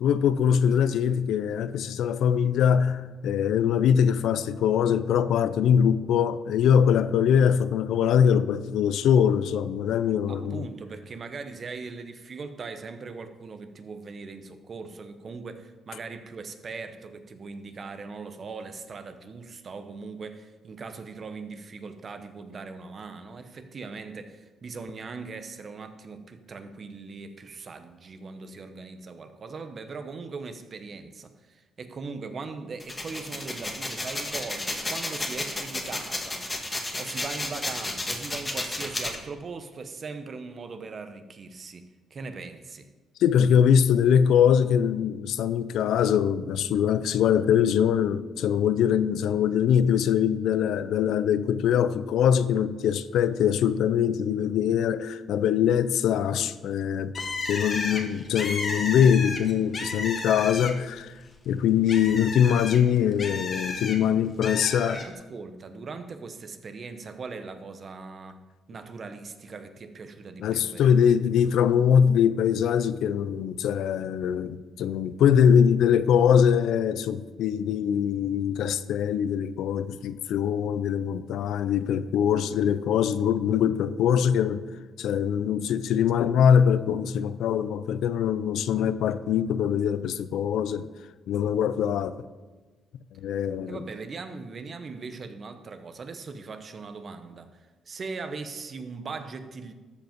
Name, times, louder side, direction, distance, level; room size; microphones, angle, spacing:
voice 1, 0.0-10.7 43.2-61.1 61.5-65.0 70.4-84.6 85.0-90.9 91.3-92.1 93.2-93.8, left 8 dB, 80° left, 0.5 m, -23 dB
voice 2, 10.3-36.5 36.9-42.9 64.9-68.4 68.7-70.8 93.7-99.7, right 4 dB, 45° right, 1.0 m, -40 dB
sound 1, 32.8-39.2, left 1 dB, 15° left, 1.7 m, -32 dB
Bird, 57.1-61.0 61.3-64.0 64.4-65.1, left 3 dB, 45° left, 1.5 m, -33 dB
13.5 x 5.3 x 5.2 m
cardioid pair, 90°, 0 cm